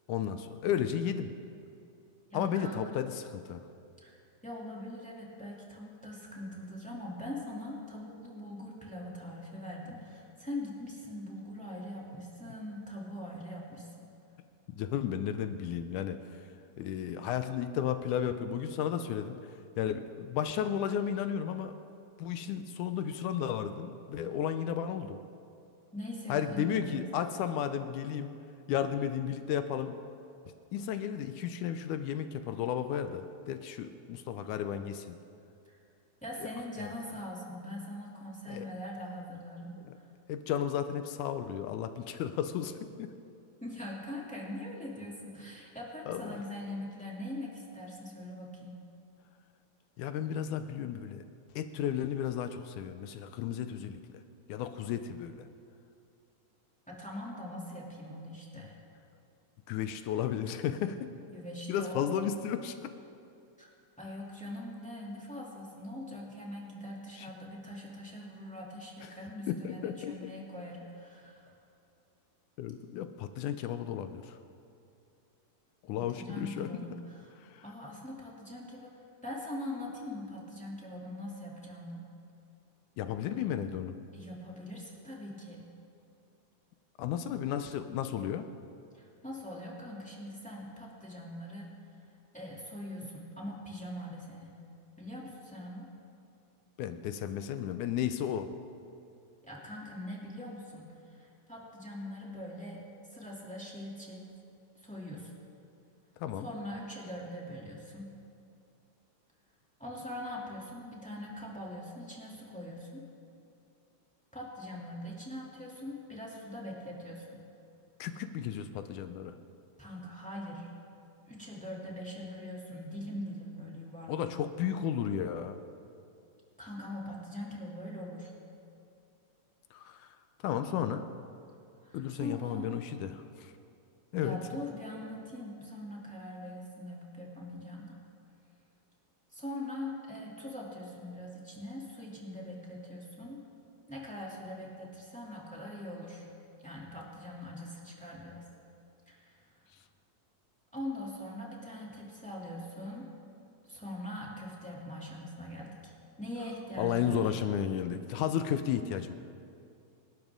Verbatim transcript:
Ondan sonra öylece yedim. Ama ya, bence tavuktaydı sıkıntı. Ya olabilir, evet, belki tavukta sıkıntılıdır ama ben sana tavuklu bulgur pilavı tarifi verdim. Sen gitmişsin bulguru ayrı yapmışsın, tavuğu ayrı yapmışsın. Canım ben nereden bileyim yani e, hayatımda ilk defa pilav yapıyorum. Bugün sana da söyledim. Yani başarılı olacağıma inanıyorum ama bu işin sonunda hüsran da vardı ve olan yine bana oldu. Neyse Hayır ki demiyor ki açsam madem geleyim yardım edeyim birlikte yapalım. İnsan gelir de iki üç güne bir şurada bir yemek yapar dolaba koyar da der ki şu Mustafa gariban yesin. ya senin canın sağ olsun, ben sana konserveler de hazırlarım. Hep canım zaten hep sağ oluyor. Allah bin kere razı olsun. Ya kanka, niye öyle diyorsun? Yaparım sana Allah. güzel yemekler. Ne yemek istersin, söyle bakayım. Ya ben biraz daha biliyorum böyle. Et türevlerini biraz daha çok seviyorum. Mesela kırmızı et özellikle. Ya da kuzu eti böyle. Ya tamam da nasıl yapayım onu işte. Güveçte olabilir. Güveçte Biraz fazla mı olabilir. istiyormuş? Ay yok canım, ne, ne fazlası, ne olacak, hemen gider dışarıda bir taşı taşa vurur, ateş yakarım, üstüne de çömleği koyarım. Evet. Ya patlıcan kebabı da olabilir. Kulağa hoş geliyor şu an. Yani aa, aslında patlıcan kebap, ben sana anlatayım mı patlıcan kebabını nasıl yapacağını? Yapabilir miyim ben evde onu? E, yapabilirsin tabii ki. Anlatsana bir nasıl nasıl oluyor? Nasıl oluyor kanka? Şimdi sen patlıcanları e, soyuyorsun ama pijama seni. Biliyor musun sen onu? Ben desem mesem bilmiyorum. Ben neyse o. Ya kanka, ne biliyor musun? Patlıcanları böyle sıra sıra şerit şerit soyuyorsun. Tamam. Sonra üçe dörde bölüyorsun. Ondan sonra ne yapıyorsun? Bir tane kap alıyorsun, içine su koyuyorsun. Patlıcanları da içine atıyorsun, biraz suda bekletiyorsun. Küp küp mü kesiyoruz patlıcanları? Kanka hayır. Üçe dörde beşe bölüyorsun. Dilim dilim böyle O da yuvarlak çok yuvarlak. büyük olur ya. Kanka ama patlıcan kebabı böyle olur. Tamam sonra. Ölürsen yapamam ben o Sonra işi de. ya Evet. dur bir anlatayım, sonra karar verirsin yapıp yapamayacağına. Sonra e, tuz atıyorsun biraz içine. Su içinde bekletiyorsun. Ne kadar süre bekletirsen o kadar iyi olur. Yani patlıcanın acısı çıkar biraz. Ondan sonra bir tane tepsi alıyorsun. Sonra köfte yapma aşamasına geldik. Neye Vallahi en ihtiyacın zor var? aşamaya geldik. Hazır köfteye ihtiyacım.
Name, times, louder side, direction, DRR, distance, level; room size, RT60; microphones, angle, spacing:
voice 1, 0.1-1.3 2.3-3.6 14.7-16.4 16.8-21.8 22.2-25.2 26.3-28.3 28.7-30.0 30.7-35.2 36.8-36.9 38.5-38.7 39.8-40.0 40.3-43.1 46.1-46.4 50.0-51.2 51.6-54.0 54.5-55.5 59.7-61.1 61.7-62.9 67.2-67.3 69.5-70.3 72.6-74.4 75.8-76.9 77.5-77.6 83.0-84.0 87.0-88.5 96.8-98.5 106.2-106.5 118.0-119.3 124.1-125.6 129.7-130.2 130.4-131.1 131.9-133.5 134.1-134.4 156.8-159.1, left 9 dB, 85° left, 9 dB, 2.1 m, -33 dB
voice 2, 2.3-2.8 4.0-13.9 25.9-27.0 35.7-35.8 36.2-40.0 43.6-48.8 56.9-58.7 61.3-62.2 63.6-63.7 64.0-71.5 75.9-77.3 77.6-79.0 79.2-82.1 84.1-85.6 88.9-91.7 92.3-94.5 95.0-95.9 99.4-102.8 103.1-104.2 104.8-105.3 106.4-108.1 109.8-113.0 114.3-117.4 119.8-120.7 121.3-124.2 126.6-128.3 131.8-132.7 134.2-137.9 139.3-143.4 143.9-146.3 146.6-148.4 149.1-149.4 150.7-153.1 153.7-157.3, left 1 dB, 5° left, -4 dB, 2.2 m, -42 dB
30.0 x 12.0 x 3.8 m, 2.5 s
omnidirectional pair, 3.6 m